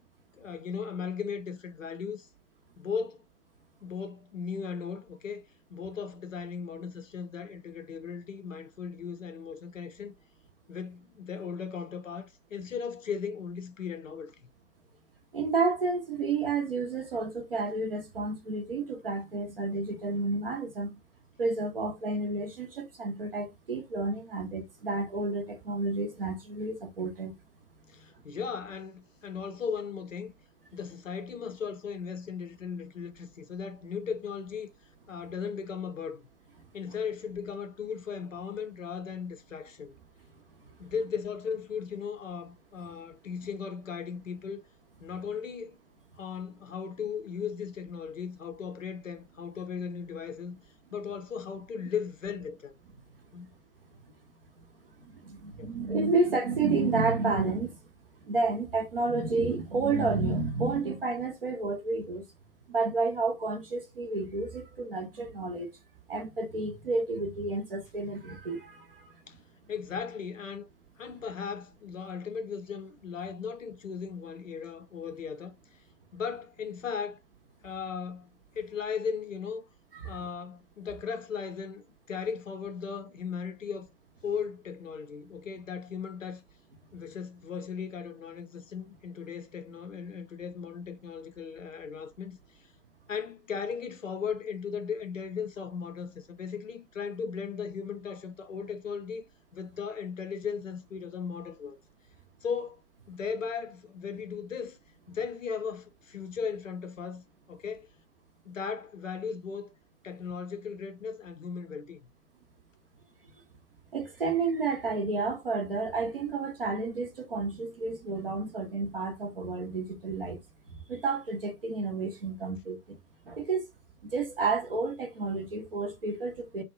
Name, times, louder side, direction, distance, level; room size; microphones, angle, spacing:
voice 1, 0.4-2.3 2.8-3.2 3.8-5.4 5.7-10.2 10.7-14.3 27.9-30.3 30.7-34.7 35.1-36.2 36.7-39.9 40.8-44.6 45.0-45.8 46.2-50.6 50.9-52.7 53.3-53.5 55.6-55.7 69.3-69.4 69.7-70.7 71.0-75.5 76.1-77.2 77.6-79.7 80.0-83.9 84.2-86.4 86.9-92.4 93.1-99.2 99.5-101.8 102.4-102.8 103.1-104.8 105.1-107.2 107.5-107.9 108.5-109.7 110.0-112.0, left 6 dB, 55° left, 0.6 m, -37 dB
voice 2, 15.3-21.0 21.4-27.3 55.0-57.8 58.2-62.2 62.7-65.7 66.1-69.1 79.9-80.2 113.9-120.4 120.7-123.0 123.2-123.6 124.0-126.6, right 3 dB, 35° right, 0.6 m, -31 dB
2.6 x 2.2 x 2.6 m
figure-of-eight pair, 130°, 47 cm